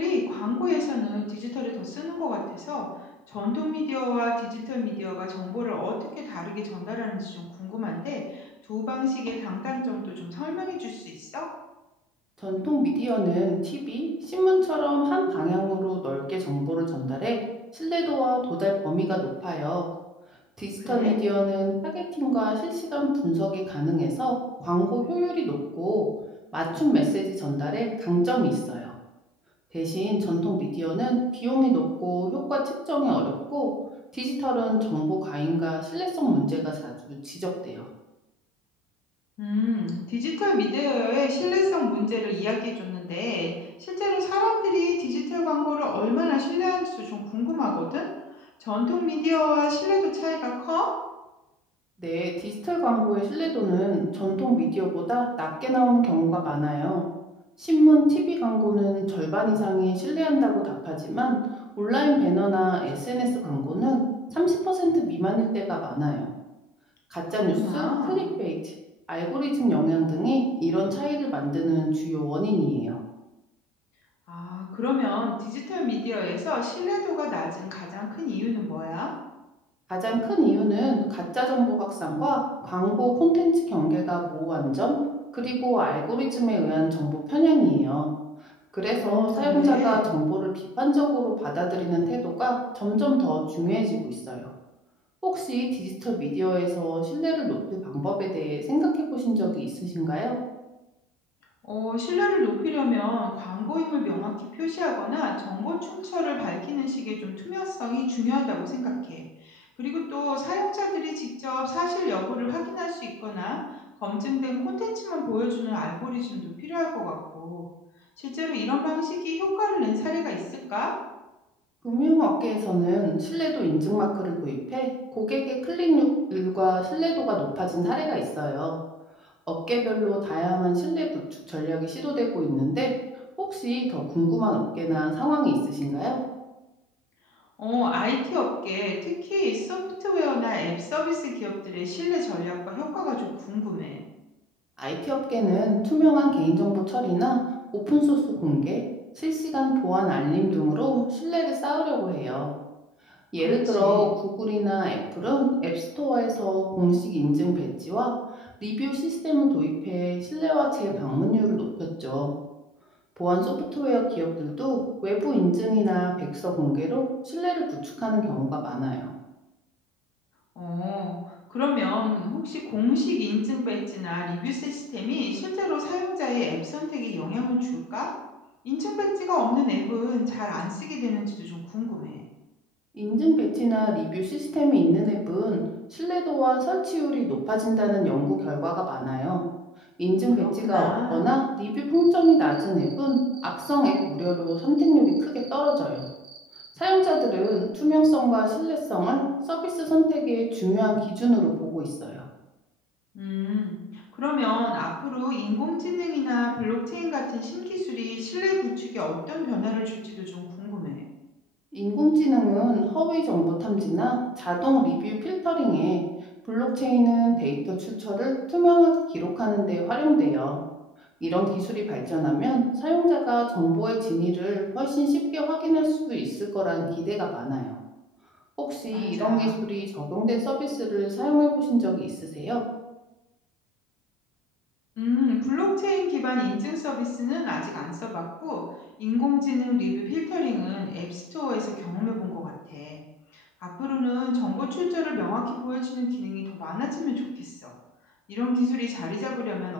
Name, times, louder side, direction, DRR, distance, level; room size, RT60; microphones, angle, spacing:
voice 1, 0.0-2.9 3.3-11.5 20.8-21.1 39.4-48.1 48.3-50.9 67.3-68.3 74.3-79.1 89.0-90.1 101.7-117.7 118.2-120.9 137.6-144.0 153.4-154.1 170.6-178.1 178.6-182.2 190.4-191.4 203.1-211.0 228.9-229.6 235.0-238.6 239.0-243.0 243.3-247.8 248.3-249.7, left 3 dB, 55° left, 0 dB, 0.7 m, -28 dB
voice 2, 12.4-17.4 17.8-19.9 20.6-26.1 26.5-28.9 29.7-33.2 33.5-33.7 34.1-37.8 52.0-57.0 57.6-61.4 61.8-64.0 64.3-66.3 67.1-68.5 69.1-73.0 79.9-85.0 85.3-88.1 88.7-90.5 90.8-94.5 95.2-100.4 121.8-128.8 129.5-131.1 131.5-132.9 133.4-136.2 144.8-147.4 147.7-148.8 149.2-152.5 153.3-158.1 158.4-162.3 163.2-169.1 182.9-185.6 185.9-189.4 190.0-196.1 196.8-202.2 211.7-216.0 216.5-220.6 221.2-227.8 228.6-232.6, equal, 10° right, -3 dB, 0.8 m, -24 dB
Cricket, 191.9-197.6, right 6 dB, 85° right, 0.6 m, -46 dB
2.4 x 2.3 x 3.8 m, 0.99 s
supercardioid pair, 100°, 5 cm